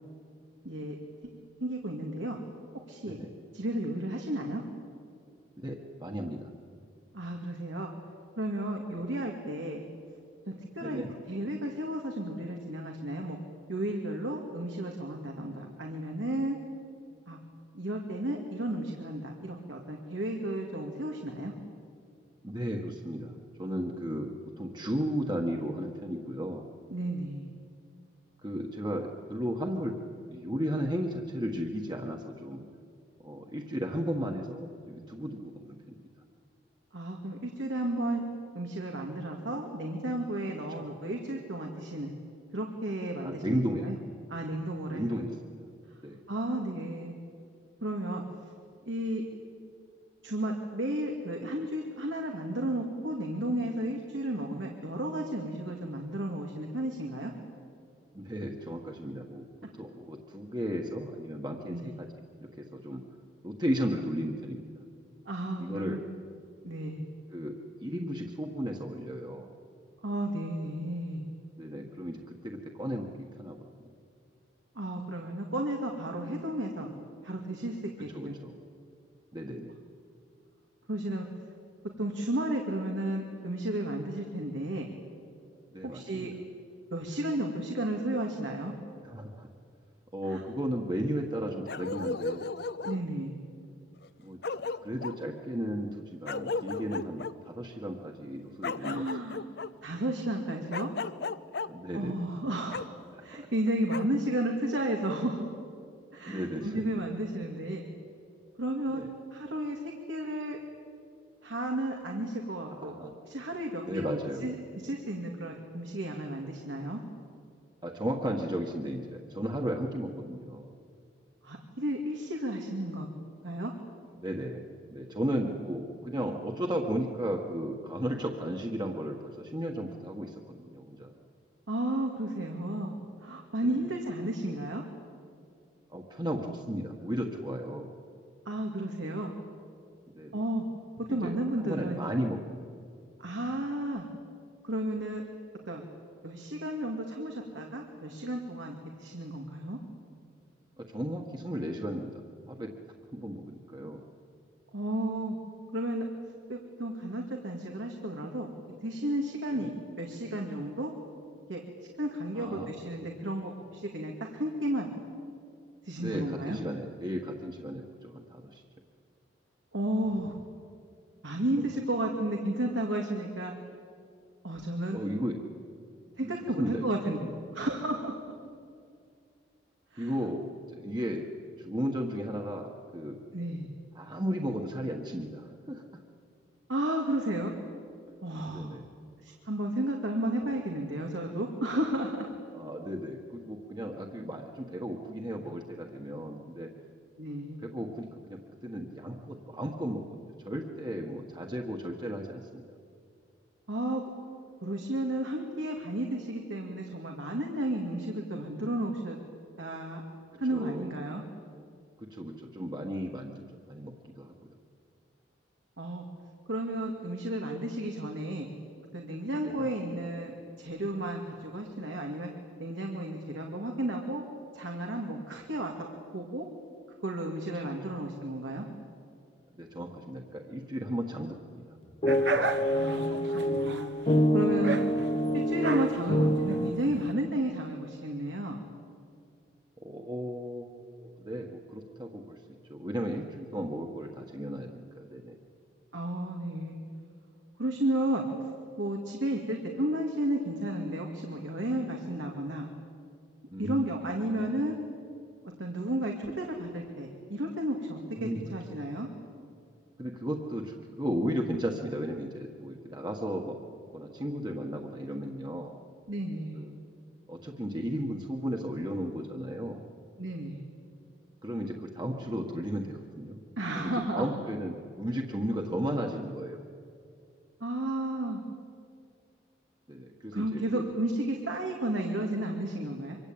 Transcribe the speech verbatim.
이제 생 생기고 있는데요. 혹시 네네. 집에서 요리를 하시나요? 네. 많이 합니다. 아 그러세요? 그러면 요리할 때 어떤 특별하게 네네. 계획을 세워서 좀 요리를 진행하시나요? 뭐 요일별로 음식을 정한다든가 아니면은 '아 이럴 때는 이런 음식을 한다.' 이렇게 어떤 계획을 좀 세우시나요? 네. 그렇습니다. 저는 그 보통 주 단위로 하는 편이고요. 네네. 그 제가 별로 하는 걸 이 요리하는 행위 자체를 즐기지 않아서 좀 어 일 주일에 한 번만 해서 이렇게 두고두고 먹는 편입니다. 아 그럼 일 주일에 한 번 음식을 만들어서 냉장고에 넣어 그쵸. 놓고 일 주일 동안 드시는 그렇게 아 만드시는 건가요? 냉동해요. 아 냉동을 냉동해 하시는 놓습니다. 네. 아 네. 그러면 이 주말 매일 그 한 주일 하나를 만들어 놓고 냉동해서 일 주일을 먹으면 여러 가지 음식을 좀 만들어 놓으시는 편이신가요? 네. 정확하십니다. 뭐 보통 뭐 두 개에서 아니면 많게는 세 네. 가지 이렇게 해서 좀 로테이션을 돌리는 편입니다. 아 이거를 그러면 네. 그 일 인분씩 소분해서 얼려요. 아 네네. 네네. 그럼 이제 그때그때 꺼내 먹기 편하거든요. 아 그러면은 꺼내서 바로 해동해서 바로 드실 수 있게 그쵸, 그쵸. 되는 네네네. 그러시면 보통 주말에 그러면은 음식을 만드실 텐데 네 맞습니다. 혹시 몇 시간 정도 시간을 소요하시나요? 어 그거는 메뉴에 따라 좀 다르긴 한데요. 네네. 뭐 그래도 짧게는 두 시간 길게는 한 다섯 시간까지도 소요되는 것 같습니다. 다섯 시간까지요? 네네네. 어 굉장히 많은 시간을 투자해서 음식을 네네네. 만드시는데 네. 그러면 하루에 세 끼를 다는 아니실 것 같고 혹시 하루에 몇 네 끼 맞아요. 드실 드실 수 있는 그런 음식의 양을 만드시나요? 아 정확한 지적이신데 인제 저는 하루에 한 끼 먹거든요. 아 일 일 일식을 하시는 건가요? 네네. 네 저는 뭐 그냥 어쩌다 보니까 그 간헐적 단식이란 거를 벌써 십 년 전부터 하고 있었거든요 혼자. 아 그러세요? 많이 네네. 힘들지 않으신가요? 아 편하고 좋습니다. 오히려 좋아요. 아 그러세요? 네네. 어 근데 보통 인제 많은 한 번에 분들은 많이 먹으면 아 그러면은 어떤 몇 시간 정도 참으셨다가 몇 시간 동안 이렇게 드시는 건가요? 아 정확히 스물네 시간입니다. 하루에 딱 한 번 먹으니까요. 어 그러면은 왜 보통 간헐적 단식을 하시더라도 이 드시는 시간이 네네. 몇 시간 정도 이렇게 시간 간격을 아. 두시는데 그런 거 없이 그냥 딱 한 끼만 드시는 네 같은 건가요? 시간에 매일 같은 시간에 먹죠. 한 다섯 시쯤. 어 많이 힘드실 것 같은데 괜찮다고 하시니까 어 저는 어 이거 생각도 못 할 좋습니다 것 이거. 같은데요. 그리고 저 이게 좋은 점 중에 하나가 그 네. 아무리 먹어도 살이 안 찝니다. 아 그러세요? 와 네네. 한번 생각을 한번 해 봐야겠는데요 저도. 아 네네. 그 뭐 그냥 아 그 많이 좀 배가 고프긴 해요 먹을 때가 되면. 근데 네. 배가 고프니까 그냥 그때는 양껏 마음껏 먹거든요. 절대 뭐 자제고 절제를 하지 않습니다. 아 그러시면은 한 끼에 반이 드시기 때문에 정말 많은 양의 음식을 또 만들어 놓으셔야 하는 거 그쵸. 아닌가요? 그쵸, 그쵸. 좀 많이 만들죠. 많이 먹기도 하고요. 어 그러면 음식을 만드시기 전에 어떤 네네. 냉장고에 있는 재료만 가지고 하시나요? 아니면 냉장고에 있는 재료 한번 확인하고 장을 한번 크게 와서 보고 그걸로 음식을 그쵸, 만들어 그쵸. 놓으시는 건가요? 네 정확하십니다. 그러니까 일 주일에 한 번 장도 봅니다. 아 그러면은 일 주일에 한 번 장을 볼 때는 굉장히 많은 양의 장을 보시겠네요. 어 네. 뭐 그렇다고 볼 수 있죠. 왜냐면 일 주일 동안 먹을 거를 다 쟁여 놔야 되니까요. 네네. 아 네. 그러시면 뭐 집에 있을 때 평상시에는 괜찮은데 혹시 뭐 여행을 가신다거나 이런 경우 음 아니면은 네네. 어떤 누군가의 초대를 받을 때 이럴 때는 혹시 어떻게 음 그쵸. 대처하시나요? 근데 그것도 주 그거 오히려 괜찮습니다. 왜냐면 인제 뭐 이렇게 나가서 먹거나 친구들 만나거나 이러면요. 네네. 그 어차피 인제 일 인분 소분해서 얼려 놓은 거잖아요. 네네. 그럼 이제 그걸 다음 주로 돌리면 되거든요. 그럼 이제 다음 주에는 음식 종류가 더 많아지는 거예요. 아. 네네. 그래서 그럼 인제 계속 그 음식이 쌓이거나 이러지는 않으신 건가요?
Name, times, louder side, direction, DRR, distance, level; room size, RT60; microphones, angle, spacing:
voice 1, 0.6-1.0 1.6-2.4 2.9-3.2 3.5-4.6 7.1-7.9 8.4-9.8 10.5-11.0 11.3-13.4 13.7-16.6 17.3-17.4 17.7-21.5 26.9-27.5 36.9-38.2 38.5-42.1 42.5-44.0 44.3-45.1 46.3-47.1 47.8-48.2 48.9-49.2 50.2-57.3 61.7-61.9 65.2-66.0 66.6-67.0 70.0-71.2 74.8-76.9 77.2-78.4 80.9-81.3 82.0-84.9 85.8-86.3 86.9-88.7 90.3-90.4 92.8-93.4 98.8-99.4 99.8-100.9 101.9-102.8 103.2-105.5 106.1-107.9 108.6-109.0 109.3-109.8 110.1-110.6 111.4-112.9 113.3-114.6 114.8-117.0 121.4-123.1 123.4-123.7 131.7-132.9 133.2-134.8 138.5-139.3 140.3-140.7 141.0-142.1 143.2-144.1 144.6-145.2 145.7-145.8 146.2-149.8 154.7-155.4 155.7-156.1 156.5-158.5 158.8-159.7 160.0-160.9 161.5-161.6 162.0-164.9 165.8-166.6 169.7-170.4 171.2-173.5 174.4-175.0 176.2-177.2 177.5-178.2 179.9-180.1 183.3-183.7 186.7-187.5 188.2-188.8 189.2-192.3 197.2-197.6 203.7-204.0 204.6-209.2 209.6-210.0 210.4-211.2 215.8-216.0 216.5-218.5 218.9-222.3 222.6-224.2 224.5-225.7 226.1-226.4 227.0-228.7 232.7-233.9 234.3-234.8 235.3-238.6 245.9-246.8 247.6-248.3 248.8-252.7 253.6-254.8 255.6-259.1 266.1-266.7 270.2-270.7 273.6-274.3 277.6-278.4 280.3-283.2, right 1 dB, 90° right, 1 dB, 2.4 m, -33 dB
voice 2, 5.6-6.5 8.9-9.0 10.8-11.1 22.4-24.3 24.6-26.6 28.4-30.0 30.3-32.6 33.2-35.8 40.8-40.9 43.2-43.9 44.9-45.6 46.0-46.2 58.1-59.4 59.7-62.1 62.4-63.0 63.4-64.7 65.6-66.0 67.3-67.5 67.8-69.5 71.6-73.6 78.1-78.6 79.3-79.7 85.7-86.3 89.0-89.5 90.1-92.5 92.9-93.0 94.2-99.1 101.7-102.2 103.1-103.2 106.3-106.8 108.9-109.1 112.8-113.1 113.9-114.5 117.8-120.7 124.1-124.6 124.9-131.2 133.6-133.8 135.9-137.9 140.1-140.4 141.1-141.3 141.6-142.7 150.8-152.1 152.5-152.7 153.1-154.0 159.5-159.7 162.3-162.7 166.0-168.6 174.9-175.4 176.2-176.9 177.2-177.3 180.0-181.2 181.6-183.2 183.9-186.0 188.5-188.8 192.5-196.7 197.6-202.6 210.5-210.9 212.0-214.3 219.4-219.7 229.5-231.6 239.8-242.4 242.7-245.4 253.5-253.9 254.5-254.6 258.2-258.4 258.7-258.8 260.0-265.7 266.6-266.8 267.3-269.8 271.4-273.4 273.7-276.6 279.9-280.8, equal, 25° right, 2 dB, 1.5 m, -35 dB
Bark, 91.7-93.0 94.0-94.1 94.4-95.2 96.3-97.3 98.6-99.7 100.7-101.7 102.7-102.9 103.9-104.1, left 4 dB, 60° left, 0.7 m, -34 dB
sound 1, 232.0-236.7, equal, 30° left, 1.1 m, -27 dB
sound 2, 232.1-237.1, right 3 dB, 65° right, 1.5 m, -34 dB
25.0 x 24.0 x 8.8 m, 2.2 s
head